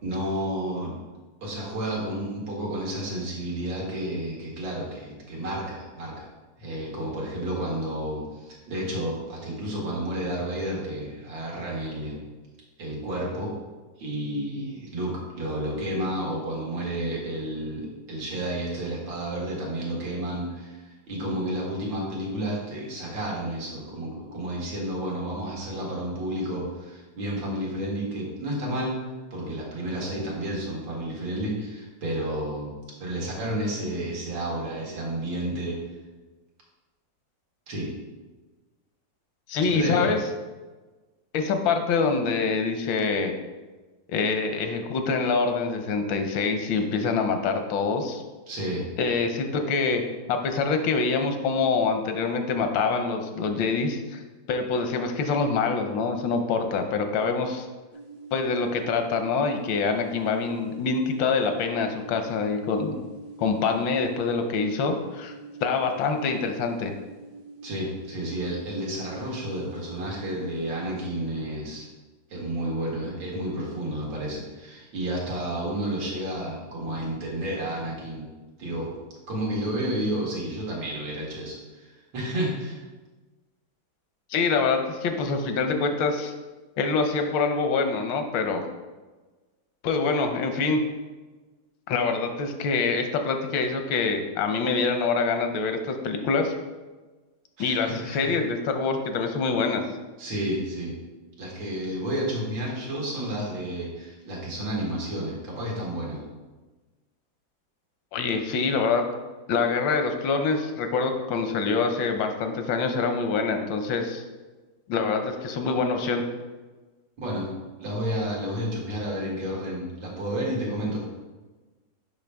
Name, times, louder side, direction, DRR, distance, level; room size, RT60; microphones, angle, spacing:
voice 1, 0.0-1.0 1.4-6.3 6.6-12.2 12.8-13.5 14.0-29.0 29.3-32.7 33.0-35.8 37.7-37.9 39.6-40.1 48.5-48.9 67.6-71.9 72.3-78.3 78.6-78.9 79.3-82.8 97.6-98.3 100.2-101.0 101.4-106.2 117.2-117.5 117.8-121.0, right 1 dB, 90° right, -4 dB, 2.4 m, -31 dB
voice 2, 39.5-40.2 41.3-43.3 44.1-48.2 49.0-50.0 50.3-54.2 54.5-57.7 58.3-63.0 63.4-65.3 65.6-66.9 84.3-86.3 86.8-88.6 89.8-90.8 91.9-96.5 97.6-99.8 108.1-109.0 109.5-114.2 114.9-116.2, left 4 dB, 85° left, 6 dB, 1.5 m, -25 dB
sound 1, 57.9-71.1, right 4 dB, 65° right, 1.4 m, -44 dB
6.5 x 5.5 x 3.4 m, 1.3 s
omnidirectional pair, 2.0 m